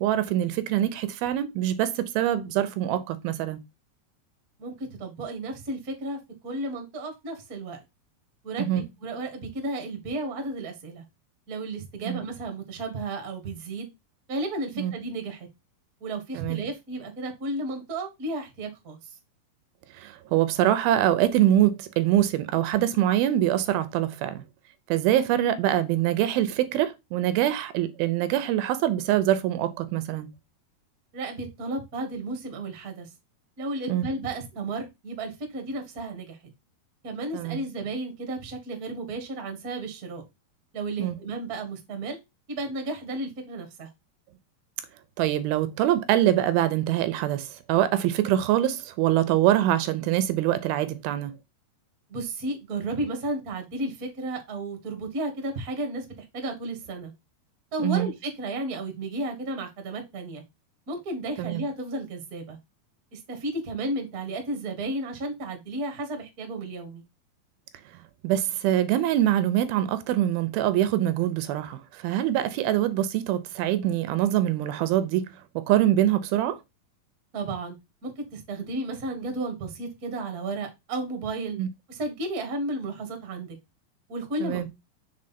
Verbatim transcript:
وأعرف إن الفكرة نجحت فعلًا مش بس بسبب ظرف مؤقت مثلًا؟ ممكن تطبّقي نفس الفكرة في كل منطقة في نفس الوقت، وركبي اهم. ور وراقبي كده البيع وعدد الأسئلة، لو الاستجابة إمم. مثلًا متشابهة أو بتزيد غالبًا الفكرة إمم. دي نجحت، ولو في تمام. اختلاف يبقى كده كل منطقة ليها احتياج خاص. هو بصراحة أوقات الموت الموسم أو حدث معين بيأثر على الطلب فعلًا، فإزاي أفرق بقى بين نجاح الفكرة ونجاح ال النجاح اللي حصل بسبب ظرف مؤقت مثلًا؟ راقبي الطلب بعد الموسم أو الحدث، لو إمم. الإقبال بقى استمر يبقى الفكرة دي نفسها نجحت، كمان اسألي تمام. الزباين كده بشكل غير مباشر عن سبب الشراء، لو إمم. الاهتمام بقى مستمر يبقى النجاح ده للفكرة نفسها. طيب لو الطلب قل بقى بعد انتهاء الحدث، أوقّف الفكرة خالص والّا أطوّرها عشان تناسب الوقت العادي بتاعنا؟ بُصّي، جرّبي مثلًا تعدّلي الفكرة أو تربطيها كده بحاجة الناس بتحتاجها طول السنة، طوّري اهم. الفكرة يعني أو ادمجيها كده مع خدمات تانية، ممكن ده تمام. يخلّيها تفضل جذابة. استفيدي كمان من تعليقات الزباين عشان تعدّليها حسب احتياجهم اليومي. بس جمع المعلومات عن أكتر من منطقة بياخد مجهود بصراحة، فهل بقى في أدوات بسيطة تساعدني أنظّم الملاحظات دي وأقارن بينها بسرعة؟ طبعًا ممكن تستخدمي مثلًا جدول بسيط كده على ورق أو موبايل إمم. وسجّلي أهم الملاحظات عندِك، ولكل تمام.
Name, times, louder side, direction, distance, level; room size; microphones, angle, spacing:
voice 1, 0.0-3.6 8.6-8.8 12.0-12.2 14.8-14.9 16.3-16.6 19.9-24.4 24.9-30.3 33.9-34.1 37.3-37.6 41.0-41.2 45.2-51.3 57.8-58.1 61.4-61.6 68.2-76.6 81.6-81.7 84.4-84.7, right 12 dB, 85° right, 2.5 m, -24 dB
voice 2, 4.6-7.8 8.4-11.0 11.5-13.9 14.3-15.5 16.0-19.0 31.1-33.1 33.6-36.4 37.0-40.2 40.7-42.2 42.5-43.9 52.1-57.1 57.7-60.4 60.9-62.6 63.1-67.0 77.3-77.7 78.0-81.6 81.9-83.5 84.1-84.7, right 2 dB, 40° right, 1.4 m, -33 dB
6.3 x 4.0 x 4.2 m
omnidirectional pair, 4.3 m